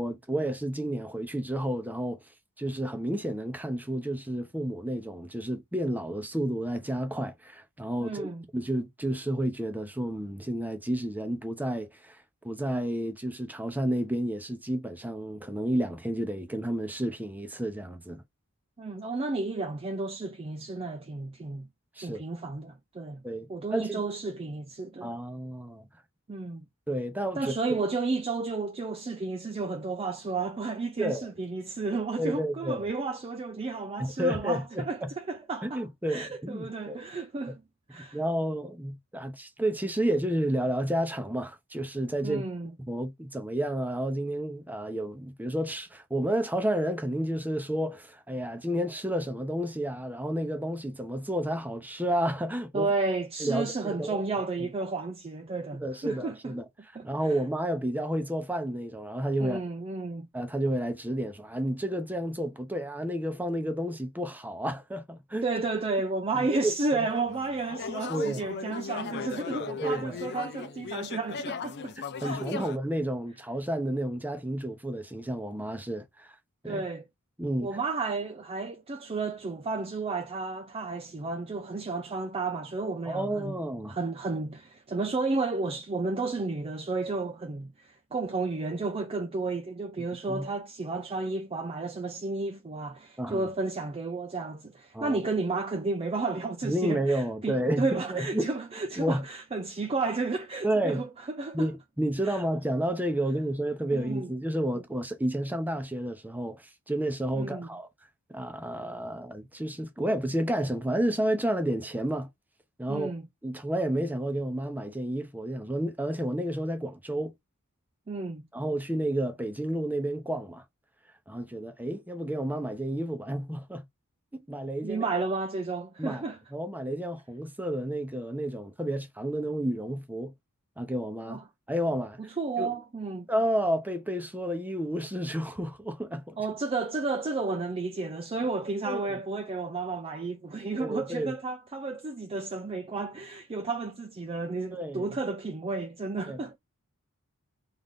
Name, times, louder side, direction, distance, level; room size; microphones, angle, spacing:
voice 1, 0.0-2.2 2.6-12.2 12.4-18.2 22.0-22.2 23.2-24.0 25.0-25.9 26.9-27.5 31.0-31.3 32.2-32.8 34.0-35.1 35.6-37.0 38.1-42.4 42.9-52.9 53.4-54.2 55.8-56.6 57.0-59.6 60.3-65.5 66.3-67.1 68.1-68.4 69.4-70.2 72.0-76.3 76.6-76.8 77.4-77.7 83.1-84.0 90.3-90.5 93.2-93.5 94.9-95.2 96.6-98.5 99.0-99.2 100.6-101.0 101.5-107.9 108.3-112.3 112.8-113.1 113.4-117.3 118.5-120.6 121.3-123.8 124.3-125.1 126.0-126.2 126.5-130.3 130.8-131.4 131.7-132.2 132.6-132.7 133.3-136.4 138.8-139.0 140.8-141.3 144.7-145.1 146.3-146.4, right 1 dB, 10° right, 0.8 m, -31 dB
voice 2, 8.0-8.4 18.8-21.7 22.0-23.2 23.5-25.1 26.3-26.7 27.4-37.6 37.9-38.2 42.2-42.7 52.7-56.5 56.9-57.4 59.4-60.3 65.4-72.7 76.6-77.1 77.6-83.6 83.9-101.7 102.2-102.4 103.9-104.3 104.7-104.8 107.3-107.7 112.9-113.2 118.1-118.5 124.8-126.4 131.2-131.4 132.2-133.3 136.4-146.6, right 3 dB, 25° right, 0.4 m, -32 dB
sound 1, 67.1-72.8, left 5 dB, 50° left, 0.6 m, -37 dB
3.9 x 3.2 x 3.6 m
head